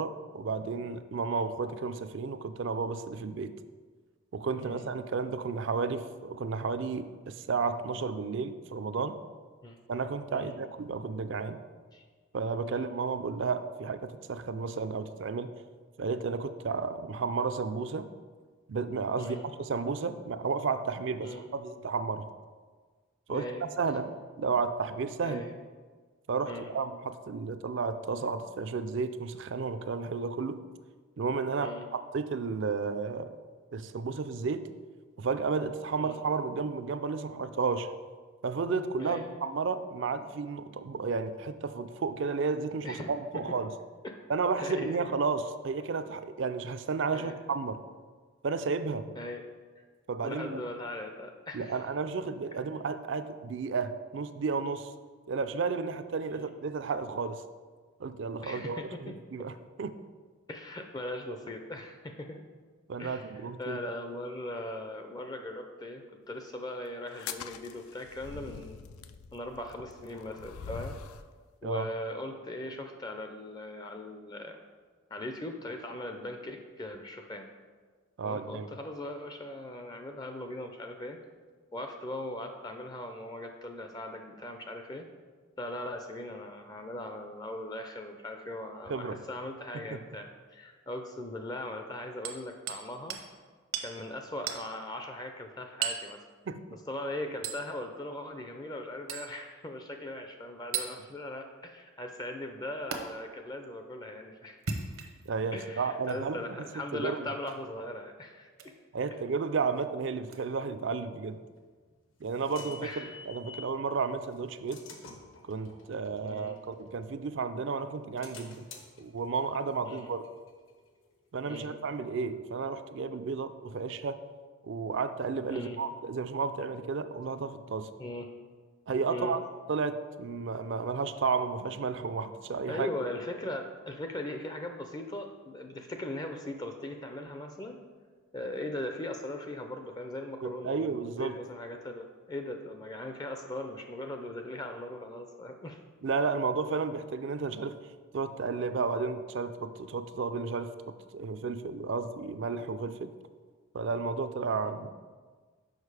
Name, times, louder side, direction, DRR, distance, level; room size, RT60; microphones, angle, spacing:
voice 1, 0.0-3.5 4.3-9.2 9.9-11.6 12.3-15.5 16.0-18.1 18.7-22.3 23.3-25.4 26.3-30.6 31.2-33.4 33.7-34.7 35.2-37.9 38.4-43.7 44.3-47.8 48.4-49.1 50.1-50.6 51.5-54.9 55.3-57.4 58.0-59.5 59.8-60.0 62.9-63.8 71.6-71.9 78.2-78.7 88.9-89.2 96.5-96.6 105.3-106.4 106.9-107.3 108.9-111.4 112.2-114.8 115.4-118.7 119.0-120.2 121.3-124.2 124.6-127.9 128.9-129.4 129.7-132.9 140.4-141.4 146.0-147.8 148.1-150.7 151.1-153.1 153.7-154.9, right 5 dB, 60° right, 11 dB, 0.4 m, -32 dB
voice 2, 23.3-23.7 25.2-25.5 26.5-26.7 31.6-31.8 36.0-36.2 39.0-39.3 42.8-43.1 44.0-44.1 44.6-45.0 47.1-47.4 49.2-49.8 50.2-51.8 56.3-56.5 58.4-59.2 60.5-62.4 63.0-68.8 69.3-71.0 71.6-74.6 75.1-77.5 78.2-81.2 81.7-85.1 85.6-93.2 93.8-96.2 96.7-104.6 105.5-108.5 112.4-113.2 116.2-116.5 119.9-120.1 121.5-121.7 125.5-125.8 128.0-128.3 129.1-129.4 132.7-137.8 138.3-145.8 154.6-154.9, left 1 dB, 20° left, 5 dB, 0.4 m, -39 dB
sound 1, 67.1-71.3, left 7 dB, 85° left, 0.4 m, -44 dB
Hammer, 92.2-92.8 93.1-93.3 93.7-93.9 94.5-94.7 95.8-96.1 97.4-97.6 99.1-99.3 100.7-100.9 102.9-103.0 104.5-105.3 106.0-106.2 107.5-107.7 108.5-108.7 110.3-110.4, right 6 dB, 80° right, 0.8 m, -35 dB
sound 2, 111.6-113.8 114.3-117.4 117.8-121.3, left 5 dB, 65° left, 0.9 m, -51 dB
6.5 x 5.3 x 4.8 m, 1.5 s
head